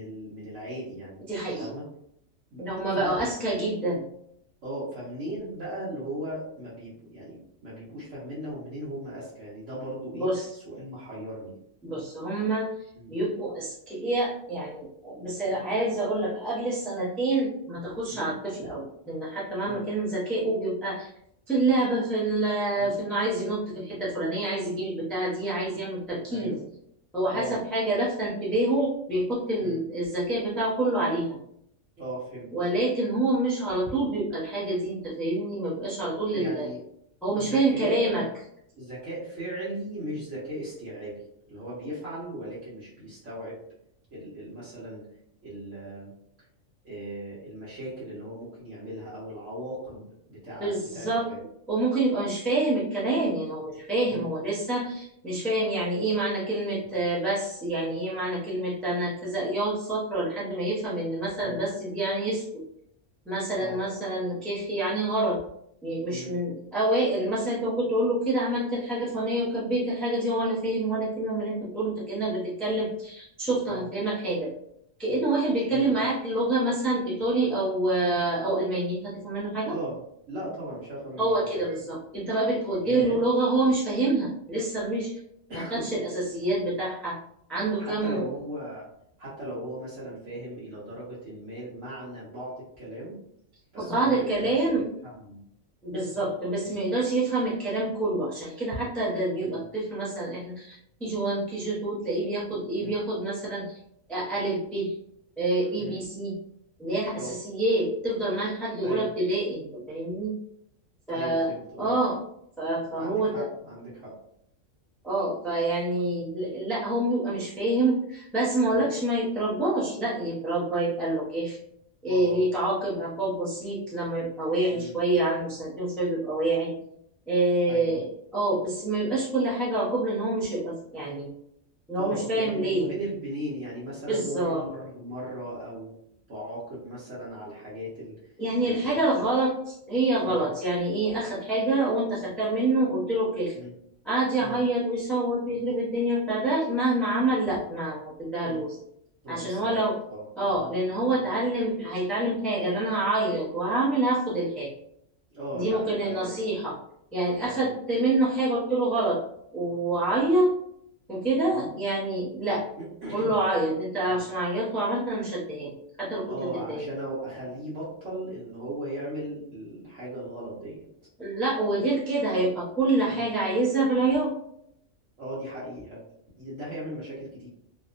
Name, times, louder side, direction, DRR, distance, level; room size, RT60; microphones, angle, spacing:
voice 1, 0.0-1.2 1.6-1.8 2.5-2.7 2.9-3.3 4.6-10.3 10.5-11.5 12.9-13.1 18.1-18.3 19.6-19.8 22.8-23.0 26.3-26.6 27.3-27.6 29.6-29.8 32.0-32.5 36.3-36.8 37.3-38.0 38.7-41.2 41.5-43.6 44.1-45.0 45.4-46.1 46.8-51.4 54.1-54.3 56.8-57.0 61.3-61.6 63.5-63.8 66.1-66.3 73.7-73.9 75.7-75.9 79.6-80.0 80.3-81.6 82.8-83.2 85.5-85.9 87.8-88.9 89.2-93.2 93.7-95.4 96.6-96.8 99.4-99.6 102.7-103.0 105.7-106.0 107.1-107.3 108.8-109.1 111.1-111.9 113.0-114.1 118.7-118.9 122.2-122.4 124.7-125.0 127.7-128.0 131.9-135.9 136.3-138.1 138.6-138.8 139.1-139.2 140.3-140.5 143.5-143.7 144.4-144.6 148.4-148.6 149.2-150.2 155.3-156.3 157.4-157.7 161.5-161.7 162.8-163.4 164.0-164.2 166.3-170.8 173.1-173.2 175.2-176.0 176.4-177.5, right 1 dB, 70° right, -10 dB, 1.3 m, -37 dB
voice 2, 1.3-1.7 2.6-4.0 10.1-10.5 11.8-12.7 13.1-21.1 21.5-26.6 27.1-31.4 32.5-36.7 37.2-38.2 50.6-51.2 51.7-62.6 63.3-65.4 65.8-74.5 75.0-79.7 81.2-85.2 85.5-87.2 87.5-88.2 93.8-94.8 95.8-103.7 104.1-104.9 105.4-106.4 106.8-110.3 111.1-111.5 111.8-112.2 112.6-113.5 115.0-121.6 122.0-126.7 127.3-128.0 128.3-131.3 131.9-132.9 134.1-134.7 138.4-143.5 144.1-148.8 149.3-150.0 150.4-154.7 155.5-156.7 157.1-159.2 159.5-160.5 161.1-162.6 163.1-166.9 171.2-174.3, right 2 dB, ahead, -8 dB, 0.3 m, -27 dB
2.8 x 2.2 x 2.5 m, 0.74 s
omnidirectional pair, 1.4 m